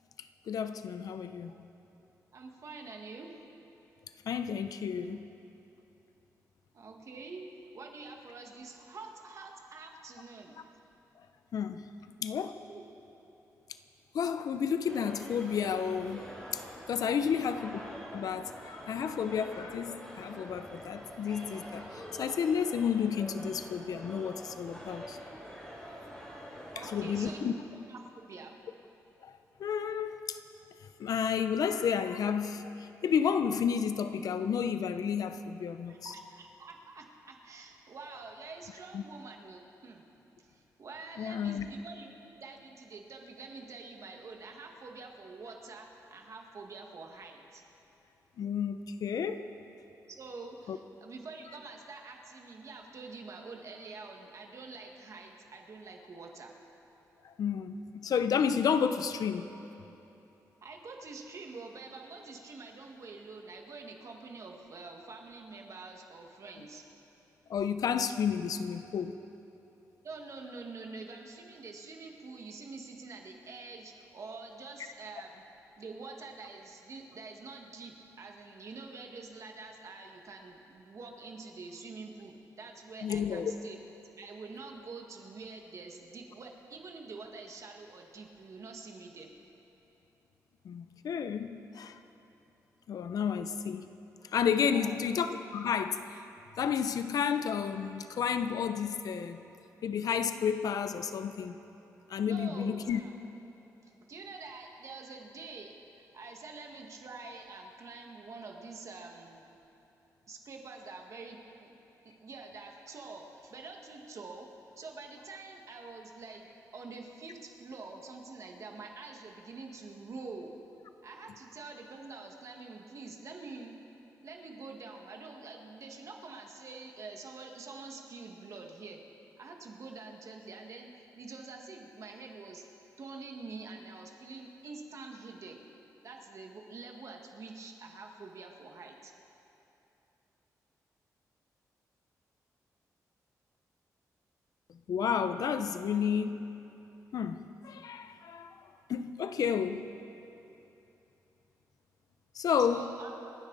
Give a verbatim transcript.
Good afternoon. How are you? I'm fine, and you? Fine, thank you. Okay. What do you have for us this hot, hot afternoon? Well, well, we'll be looking at phobia, or because I usually have people talk about I have phobia for this, I have phobia for that, this, this, that. So I said let's even look into this phobia and know what it's all about. So we'll Okay, be so you looking. have phobia. I would like say I have. Maybe when we finish this topic, I will know if I really have phobia or not. Wow, you're a strong woman. Oh. Hmm. Well, let me before you dive into the topic, let me tell you my own. I have phobia for water. I have phobia for height. Okay. So uh, before you come and start asking me, me, I've told you my own earlier on. I don't like height. I don't like water. So that means you don't go to stream. I go to stream, oh, but if I'm going to stream, I don't go alone. I go in the company of uh, family members or friends. Or you can't swim in the swimming pool. No, no, no, no, no. If I'm swimming in the swimming pool, you see me sitting at the edge, or just um, the water that is di- that is not deep, as in you know where those ladders are. You can walk into the swimming pool. That's where I can Yes. stay. I will not go to where there's deep. Where even if the water is shallow or deep, you will not see me there. Okay. Oh, now I see. And again, you, you talk about height. That means you can't um, climb all these uh, maybe high scrapers or something, and maybe be No. looking. Do you know that there was a day I said let me try and climb one of these um scrapers that are very, yeah, that are tall but not too tall. So by the time I was like on the fifth floor or something like that, my eyes were beginning to roll. I had to tell the person that was climbing with, please let me let me go down. I don't I, they should not come and say uh, someone someone spilled blood here. I had to go down gently, and then it was as if my head was turning me and I was feeling instant headache. That's the level at which I have phobia for height. Wow, that's really okay. Oh. So So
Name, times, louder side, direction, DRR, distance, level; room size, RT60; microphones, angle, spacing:
voice 1, 0.5-1.5 4.3-5.3 11.5-11.9 12.2-12.6 14.1-16.3 16.5-17.8 18.1-25.2 26.9-27.5 29.2-30.4 31.0-36.1 38.9-39.0 41.2-41.7 48.4-49.5 50.7-50.8 57.2-59.5 67.5-69.1 83.0-83.5 90.6-92.0 92.9-93.9 94.3-96.0 96.6-99.4 99.8-101.6 102.1-103.0 144.9-146.5 147.1-148.6 148.9-149.9 152.3-152.9, left 7 dB, 75° left, 10 dB, 0.6 m, -31 dB
voice 2, 2.3-3.4 6.7-7.4 7.7-10.6 12.7-12.8 17.2-17.3 26.7-27.6 27.9-28.6 35.9-40.0 40.4-47.6 50.1-56.5 60.6-66.8 70.0-75.4 75.8-83.8 84.2-89.3 94.7-95.0 102.2-103.1 103.8-109.5 110.3-111.7 112.0-114.5 114.8-116.5 116.7-120.5 121.0-123.8 124.2-129.0 129.4-130.9 131.1-132.6 133.0-135.6 136.0-139.1 152.6-153.1, right 3 dB, 55° right, 2 dB, 1.7 m, -46 dB
sound 1, 14.8-27.3, equal, 15° left, 3.9 m, -46 dB
28.5 x 9.8 x 4.0 m, 2.9 s
wide cardioid pair, 125°, 6 cm